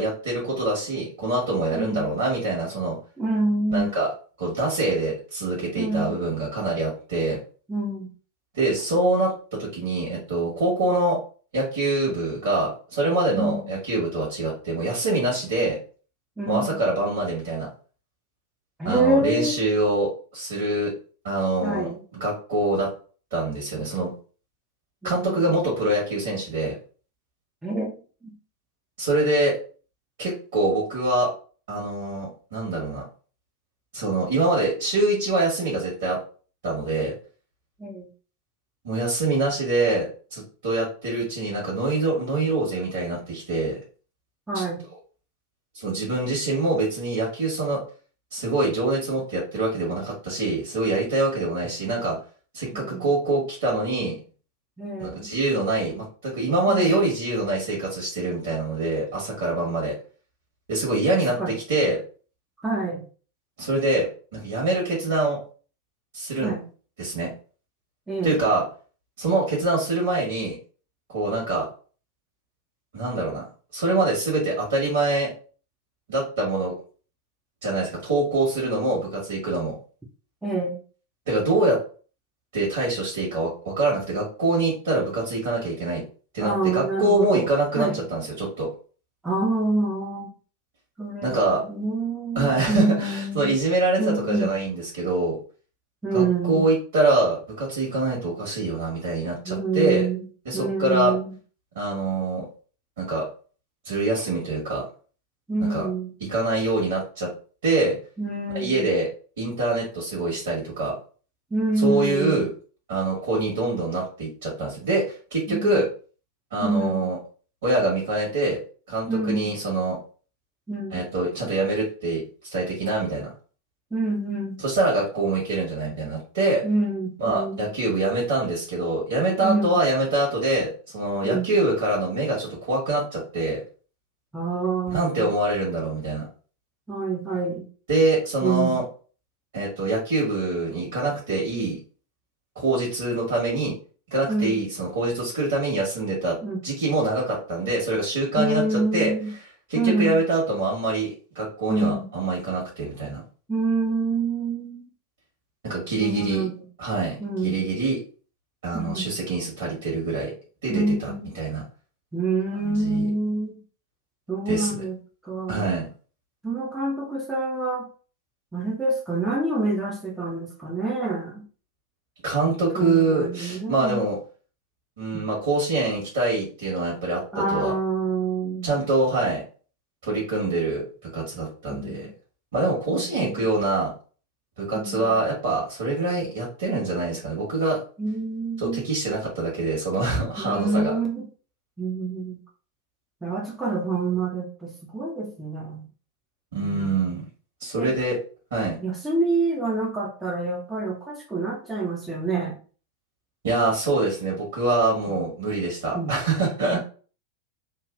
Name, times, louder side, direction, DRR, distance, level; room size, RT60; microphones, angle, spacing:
voice 1, 0.0-3.0 3.7-4.1 4.4-7.4 8.5-11.2 11.5-15.8 16.5-17.7 18.8-20.9 21.2-21.9 22.2-22.9 23.3-24.1 25.0-26.7 29.0-29.5 30.2-31.3 31.7-33.0 33.9-36.2 36.6-37.1 38.8-43.8 44.5-44.6 45.7-47.8 48.3-52.2 52.5-54.2 55.0-59.9 60.7-62.0 63.6-64.1 64.3-65.4 66.1-66.6 67.0-67.3 68.2-68.6 69.2-70.5 71.1-71.7 72.9-73.4 73.7-75.3 76.1-76.7 77.6-79.7 81.3-81.8 82.5-86.0 86.3-88.7 91.2-91.6 92.3-95.4 96.1-100.0 100.4-101.1 101.7-102.5 103.0-103.2 103.8-104.8 105.6-105.8 106.2-107.3 107.6-108.0 108.5-109.1 109.4-110.9 111.8-112.5 112.9-115.8 116.5-117.2 117.6-118.6 118.9-120.0 120.9-122.2 122.5-123.3 124.6-126.6 127.2-133.6 134.9-136.3 137.9-138.8 139.5-141.8 142.6-143.8 144.1-146.3 146.6-149.1 149.7-153.2 155.6-156.5 156.8-157.2 157.4-158.0 158.6-160.3 160.6-161.1 161.4-161.6 162.6-163.1 164.5-164.7 165.5-165.9 172.2-174.2 175.0-177.7 178.6-179.4 180.0-180.8 181.1-182.1 182.5-183.9 184.6-187.8 188.6-190.9 196.5-197.2 197.6-198.2 198.5-198.8 203.4-206.8, right 2 dB, 60° right, -4 dB, 1.4 m, -24 dB
voice 2, 1.7-2.1 3.2-3.9 5.7-6.1 7.7-8.1 10.9-11.0 13.3-13.7 16.4-16.8 18.8-19.5 21.6-22.0 27.6-27.9 28.2-28.3 37.8-38.1 44.5-44.8 52.7-53.1 54.8-55.3 56.7-57.0 61.4-61.5 62.6-63.0 66.4-66.6 68.1-68.4 80.4-80.8 86.4-87.5 87.8-88.1 89.2-90.3 91.0-93.5 94.0-94.5 96.0-96.7 99.5-100.3 100.5-101.3 105.5-106.1 108.2-108.9 111.5-112.4 115.5-115.8 116.6-117.1 119.1-119.5 120.7-121.1 123.9-124.6 126.6-127.7 129.4-129.8 131.2-131.5 134.3-135.3 136.9-137.7 138.4-138.8 144.3-144.6 146.4-146.6 148.4-149.3 149.7-150.2 151.7-152.1 153.5-154.9 156.0-156.7 157.2-157.6 158.7-159.1 160.7-161.3 162.1-163.6 164.3-165.0 165.2-165.8 166.4-167.9 168.5-171.4 172.7-174.0 175.1-175.2 177.3-178.7 181.7-182.1 182.9-183.5 184.7-185.3 188.0-188.8 190.4-191.3 191.8-192.4 193.2-195.8 196.6-197.2 197.8-197.9 198.8-202.6 205.1-205.2 205.9-206.2 206.7-206.8, right 3 dB, 10° right, -2 dB, 0.8 m, -27 dB
3.2 x 2.5 x 2.5 m, 0.39 s
figure-of-eight pair, 90°, 0 cm